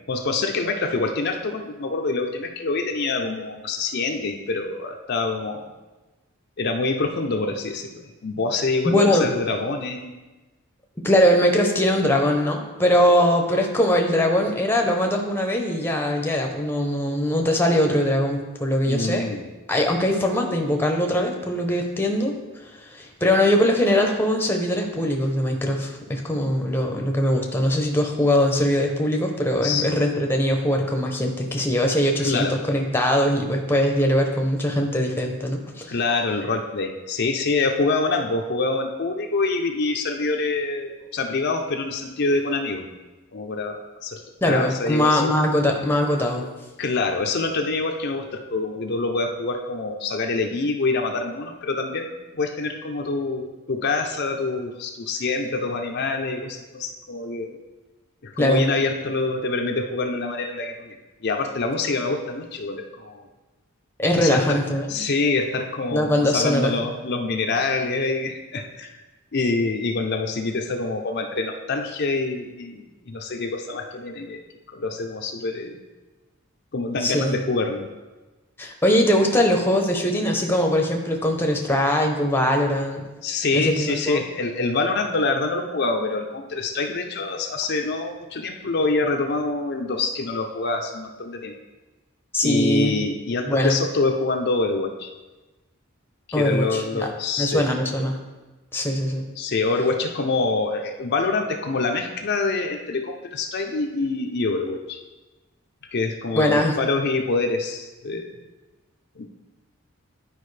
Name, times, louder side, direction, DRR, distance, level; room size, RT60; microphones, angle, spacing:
voice 1, 0.1-5.7 6.6-10.2 18.9-19.5 29.6-29.9 32.2-32.5 35.9-42.8 43.3-45.3 46.8-52.1 52.3-57.6 58.2-61.0 61.2-63.2 64.2-64.6 64.9-68.9 69.3-74.4 74.7-75.8 76.7-77.9 83.2-91.6 92.4-95.1 96.3-97.7 99.4-105.0 105.9-108.3 109.2-109.3, left 3 dB, 50° left, 3 dB, 0.6 m, -26 dB
voice 2, 8.8-9.3 11.0-19.2 19.7-22.3 22.9-35.9 44.4-46.5 58.4-58.6 64.0-65.0 65.9-66.7 77.0-77.4 78.6-83.0 83.5-84.2 92.3-93.0 93.5-93.8 96.3-96.8 97.4-98.2 98.7-99.2 106.3-106.7, left 1 dB, 10° left, 2 dB, 0.7 m, -21 dB
10.5 x 4.9 x 3.2 m, 1.2 s
head